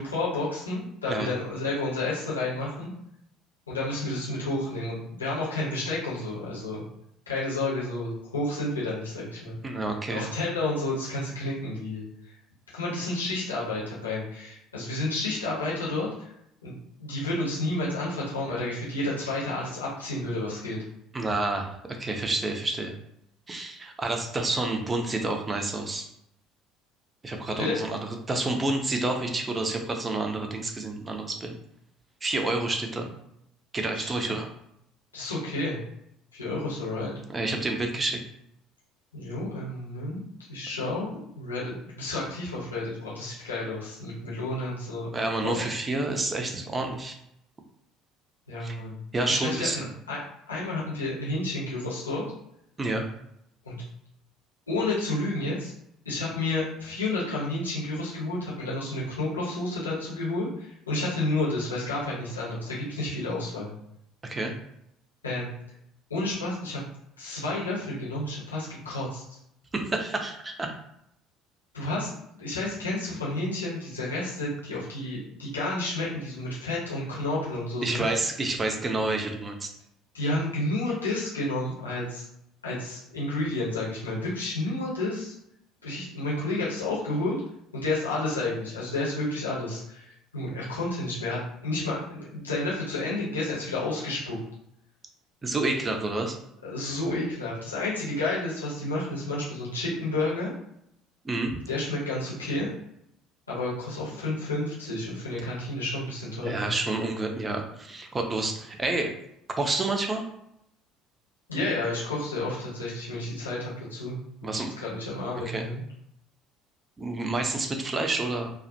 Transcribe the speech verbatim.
vorboxen, da wir Ja. dann selber unser Essen reinmachen und dann müssen wir das mit hochnehmen. Und wir haben auch kein Besteck und so, also keine Sorge, so hoch sind wir da nicht, sage ich mal. Hm, ja, okay. Auf Teller und so, das kannst du knicken, die guck mal, das sind Schichtarbeiter beim also wir sind Schichtarbeiter dort und die würden uns niemals anvertrauen, weil da gefühlt jeder Zweite alles abziehen würde, was geht. Ah, okay, verstehe, verstehe. Ah, das, das von Bund sieht auch nice aus. Ich habe gerade auch so Bitte? ein anderes. Das vom Bund sieht auch richtig gut aus. Ich habe gerade so eine andere Dings gesehen, ein anderes Bild. Vier Euro steht da. Geht eigentlich durch, oder? Das ist okay. vier Euro ist alright. Äh, ich habe dir ein Bild geschickt. Jo, einen Moment, ich schau. Reddit. Du bist so aktiv auf Reddit, boah, das sieht geil aus. Mit Melonen und so. Ja, aber nur für vier ist echt ordentlich. Ja, Mann. Ja, Ich schon weiß, wir ist. hatten, ein, einmal hatten wir Hähnchen-Gyros dort Ja. und ohne zu lügen jetzt, ich habe mir vierhundert Gramm Hähnchen-Gyros geholt, habe mir dann noch so eine Knoblauchsoße dazu geholt und ich hatte nur das, weil es gab halt nichts anderes, da gibt es nicht viel Auswahl. Okay. Ähm, ohne Spaß, ich habe zwei Löffel genommen, ich habe fast gekotzt. Du hast, ich weiß, kennst du von Hähnchen diese Reste, die auf die, die gar nicht schmecken, die so mit Fett und Knorpel und so Ich sind? weiß, ich weiß genau, welche du meinst. Die haben nur das genommen als, als Ingredient, sag ich mal. Wirklich nur das. Ich, mein Kollege hat es auch geholt und der ist alles eigentlich. Also der ist wirklich alles. Junge, er konnte nicht mehr. Er hat nicht mal seinen Löffel zu Ende gegessen, er hat es wieder ausgespuckt. So ekelhaft, oder was? Das ist so ekelhaft. Das einzige Geile ist, was die machen, ist manchmal so ein Chicken Burger. Mhm. Der schmeckt ganz okay, aber kostet auch fünf fünfzig und für eine Kantine schon ein bisschen teuer. Ja, schon unge... Ja, gottlos. Ey, kochst du manchmal? Ja, ja, ich koche sehr oft tatsächlich, wenn ich die Zeit habe dazu. Was? Jetzt gerade nicht am Arbeiten Okay. bin. Meistens mit Fleisch, oder?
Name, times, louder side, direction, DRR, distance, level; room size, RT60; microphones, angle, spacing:
voice 1, 0.0-2.9 3.7-6.8 7.3-9.8 10.1-12.0 12.7-16.3 16.6-16.7 17.0-20.8 27.5-27.8 33.9-34.3 35.1-35.8 36.3-37.1 39.1-40.2 40.5-45.1 45.4-45.7 48.5-49.0 49.3-50.2 50.5-52.3 53.6-53.8 54.7-55.7 56.0-63.7 65.2-65.5 66.1-66.8 67.2-69.2 71.7-78.1 80.1-82.2 82.6-85.3 85.8-87.4 87.7-94.4 96.6-100.5 101.7-102.7 103.5-106.7 111.5-115.8, left 2 dB, 80° left, -7 dB, 0.8 m, -31 dB
voice 2, 9.6-10.3 21.1-22.9 23.5-26.1 27.2-28.0 28.3-31.5 32.2-33.1 33.7-34.5 37.3-38.2 45.1-47.1 48.6-48.8 49.1-49.9 52.8-53.1 64.2-64.5 69.7-70.7 77.8-79.7 95.4-96.4 101.2-101.6 106.4-109.1 109.6-110.2 114.4-114.7 115.5-115.7 117.0-118.5, right 2 dB, 25° right, 3 dB, 0.5 m, -29 dB
2.3 x 2.1 x 2.7 m, 0.75 s
figure-of-eight pair, 55°, 0 cm